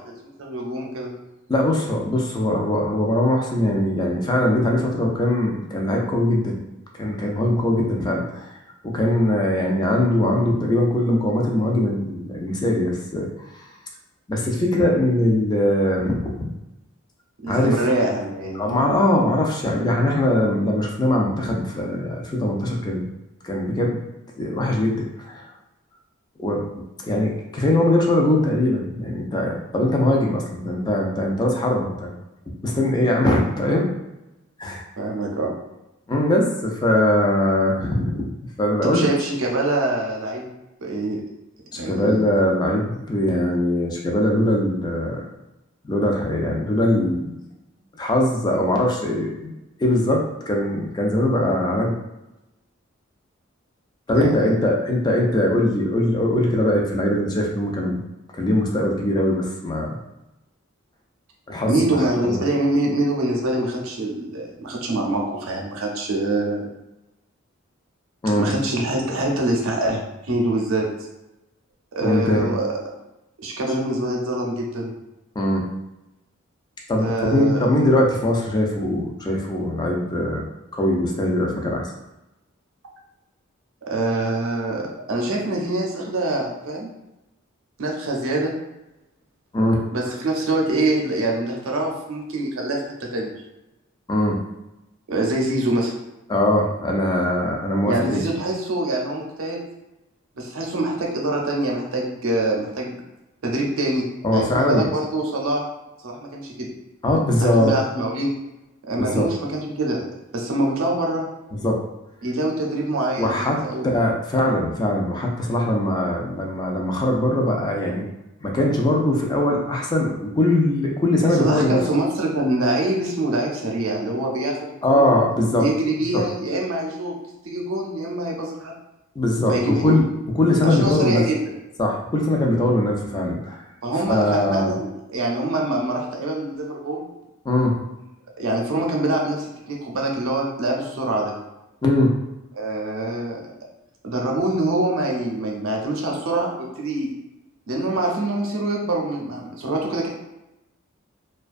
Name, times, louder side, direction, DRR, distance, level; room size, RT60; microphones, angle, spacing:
voice 1, 0.1-1.1 17.4-18.6 35.0-35.5 38.8-40.5 40.8-41.2 41.8-42.2 54.1-54.3 61.6-66.7 68.3-70.9 72.0-72.8 73.4-74.9 77.0-77.6 83.9-86.9 87.8-88.5 89.9-92.8 93.1-93.3 95.1-95.9 97.8-99.6 100.4-103.0 103.4-104.0 104.3-105.6 106.0-106.7 107.4-108.3 108.8-110.0 110.3-111.2 112.2-113.9 121.2-124.6 124.9-125.1 125.6-127.2 127.4-128.7 129.5-130.0 130.6-131.4 133.8-137.0 138.4-141.3 142.5-143.4 144.0-147.1 147.7-150.1, right 2 dB, 90° right, -1 dB, 0.6 m, -24 dB
voice 2, 1.5-6.6 7.0-8.5 8.8-13.3 14.3-16.4 17.5-17.9 18.6-23.1 23.4-24.0 24.4-25.5 26.4-26.7 27.0-32.1 32.6-33.9 34.6-34.8 36.1-38.3 38.6-39.1 41.7-45.2 45.9-47.3 48.0-52.0 54.1-58.0 58.4-59.9 61.5-62.4 68.2-68.5 72.0-72.5 75.4-75.7 76.9-80.5 80.7-81.9 89.5-89.8 94.1-94.4 96.3-98.2 104.2-104.9 107.0-107.8 109.0-109.3 111.5-111.8 113.2-118.0 118.4-121.8 124.8-125.7 126.1-126.2 129.2-130.0 130.4-131.2 131.8-133.6 134.1-134.7 137.5-137.8 141.8-142.2, left 1 dB, 20° left, 0 dB, 0.4 m, -21 dB
2.3 x 2.2 x 2.4 m, 0.93 s
head